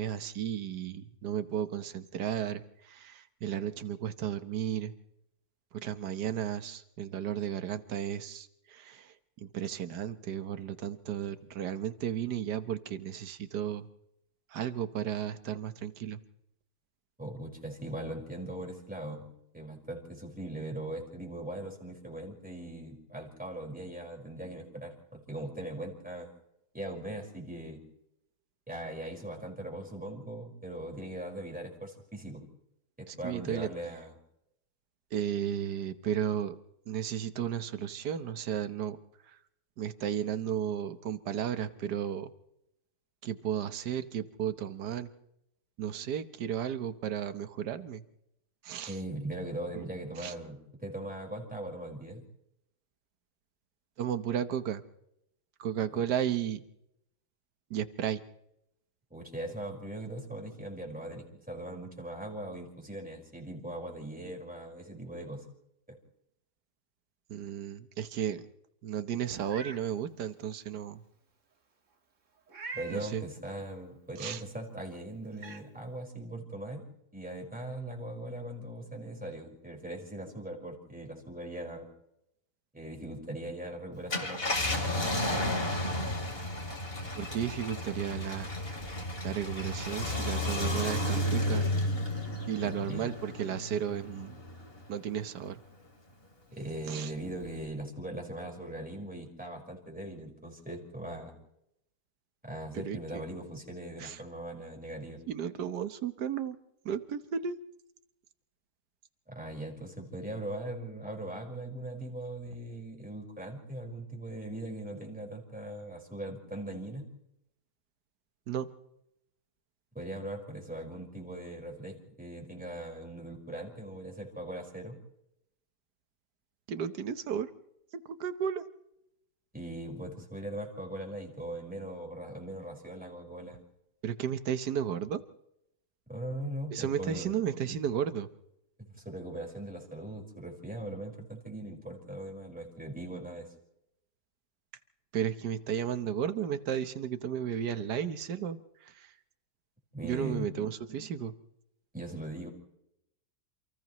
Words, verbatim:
es así, no me puedo concentrar, en la noche me cuesta dormir, por las mañanas el dolor de garganta es impresionante, por lo tanto realmente vine ya porque necesito algo para estar más tranquilo. Oh, pucha, sí, igual lo entiendo por ese lado. Es bastante sufrible, pero este tipo de cuadros son muy frecuentes y al cabo de los días ya tendría que mejorar. Porque como usted me cuenta, ya un mes, así que ya, ya hizo bastante reposo, supongo, pero tiene que dar de evitar esfuerzo físico. Esto va a Sí, toilet, conllevarle a... eh, pero necesito una solución, o sea, no me está llenando con palabras, pero ¿qué puedo hacer? ¿Qué puedo tomar? No sé, quiero algo para mejorarme. eh, primero que todo tendría que tomar... ¿Usted toma cuánta agua toma al día? Tomo pura coca, Coca-Cola y, y Sprite. Pucha, ya eso, primero que todo, eso va a tener que cambiarlo. Va a tener que empezar a tomar mucha más agua o infusiones, así tipo agua de hierba, ese tipo de cosas. Mm, es que no tiene sabor y no me gusta, entonces no, no Podríamos sé. empezar, podríamos empezar añadiéndole agua así por tomar y además la Coca-Cola cuando sea necesario. De preferencia sin azúcar porque el azúcar ya eh, dificultaría ya la recuperación. ¿Por qué dificultaría la, la recuperación si la Coca-Cola es tan rica? Y la Porque normal porque el acero es, m- no tiene sabor. eh, debido a que el azúcar le hace mal a su organismo y está bastante débil, entonces esto va a hacer Pero que es el que metabolismo funcione de una forma más negativa. si no tomo azúcar no, no estoy feliz. Ah, ya, entonces podría probar, ¿ha probado con algún tipo de edulcorante o algún tipo de bebida que no tenga tanta azúcar tan dañina? No, Podría probar por eso algún tipo de refresco que tenga un edulcorante, como podría ser Coca-Cola cero. que no tiene sabor. La Coca-Cola. Y pues entonces podría tomar Coca-Cola Light o en menos, ra- en menos ración la Coca-Cola. ¿Pero qué me está diciendo gordo? No, no, no, no, ¿Eso es me está por, diciendo? Me está diciendo gordo. es por su recuperación de la salud, su resfriado, lo más importante aquí no importa lo demás, los estereotipos, nada de eso. Pero es que me está llamando gordo y me está diciendo que tome bebidas light y cero. Yo no me Mire, meto en su físico. yo se lo digo.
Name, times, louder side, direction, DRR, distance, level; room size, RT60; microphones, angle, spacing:
voice 1, 0.0-4.9 5.7-13.9 14.5-16.2 33.1-33.7 35.1-36.6 36.9-39.0 39.3-39.4 39.8-42.3 43.2-45.1 45.8-48.0 48.6-49.0 49.7-49.9 50.2-50.3 54.0-54.8 55.6-56.6 57.7-58.2 67.3-68.4 68.8-71.0 72.9-73.2 74.2-74.4 87.1-88.8 89.2-91.7 92.5-94.4 94.9-95.6 96.9-97.1 102.7-103.2 104.0-104.2 105.3-106.6 106.8-107.6 118.5-118.7 126.7-127.5 127.9-128.6 134.0-135.2 136.7-138.3 145.1-149.1 150.0-151.3, right 9 dB, 75° right, 10 dB, 1.7 m, -34 dB
voice 2, 17.2-19.2 19.5-26.3 26.7-27.8 28.7-32.4 33.0-34.1 48.9-52.2 59.1-65.4 65.9-66.0 72.7-76.8 77.1-81.9 82.7-84.4 92.6-93.2 96.5-101.4 102.4-105.2 109.3-117.1 119.9-125.0 129.5-133.6 136.1-137.3 138.9-143.5 149.9-150.5 151.9-152.5, right 1 dB, 5° right, 0 dB, 4.9 m, -40 dB
Meow, 69.3-69.8 70.3-70.4 72.5-73.1 74.7-74.8 75.3-75.6, right 4 dB, 45° right, 2.0 m, -43 dB
Car, 83.9-94.8 95.3-95.4 97.4-97.6, left 1 dB, 35° left, 3.2 m, -33 dB
29.5 x 29.0 x 3.1 m, 0.81 s
omnidirectional pair, 1.8 m